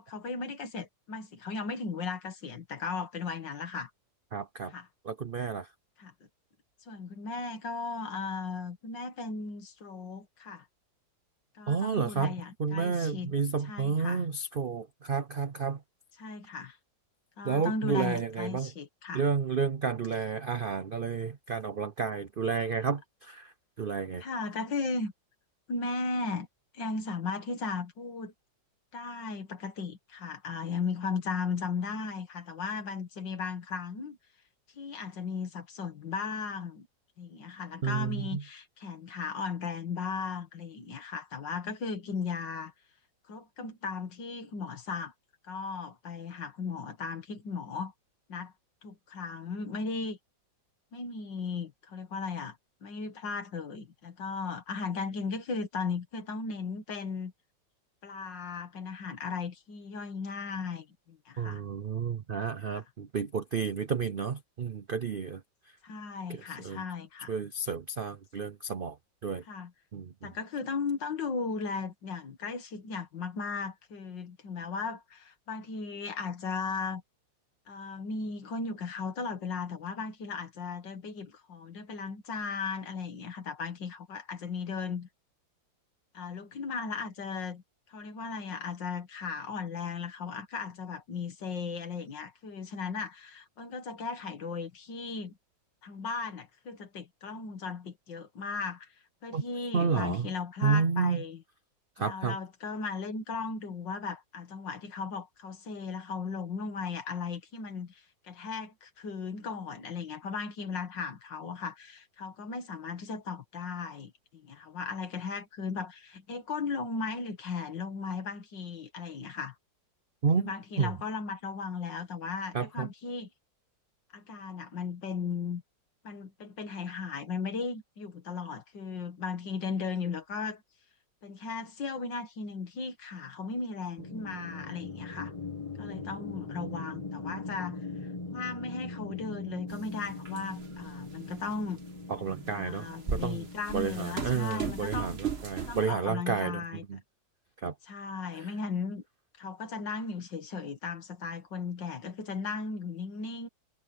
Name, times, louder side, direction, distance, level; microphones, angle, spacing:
voice 1, 0.0-3.9 4.7-4.9 6.0-6.1 6.9-10.7 11.6-13.3 13.6-14.2 16.2-16.8 17.4-19.3 24.2-25.1 25.7-26.5 26.7-28.3 28.9-34.2 34.7-36.9 37.2-42.7 43.3-45.1 45.5-47.9 48.3-48.5 48.8-50.2 50.9-52.6 52.8-57.3 58.0-61.6 62.7-62.8 65.8-67.3 69.4-69.7 70.2-77.0 77.7-85.1 86.1-87.6 87.9-95.4 95.8-98.9 99.2-101.4 102.0-107.9 108.2-119.5 120.4-123.3 124.1-125.6 126.0-130.6 131.2-135.3 135.8-141.8 142.5-145.2 145.6-146.8 147.9-149.0 149.4-153.5, left 4 dB, 70° left, 2.5 m, -36 dB
voice 2, 4.3-4.7 5.0-5.7 11.7-12.3 12.6-15.8 17.4-18.7 19.1-23.5 23.8-24.2 37.8-38.4 61.4-65.4 66.3-66.8 67.3-69.0 69.2-69.4 69.9-70.3 99.3-99.4 99.7-100.3 100.6-101.2 102.0-102.4 120.2-120.5 120.8-120.9 122.5-122.9 142.1-146.6 146.9-147.0 147.6-147.7 148.4-148.5, right 5 dB, 80° right, 0.4 m, -31 dB
sound 1, 134.0-146.1, left 3 dB, 20° left, 1.6 m, -41 dB
sound 2, 139.7-139.8 140.2-140.8 141.5-141.6 142.6-145.9, right 5 dB, 35° right, 1.6 m, -36 dB
omnidirectional pair, 2.0 m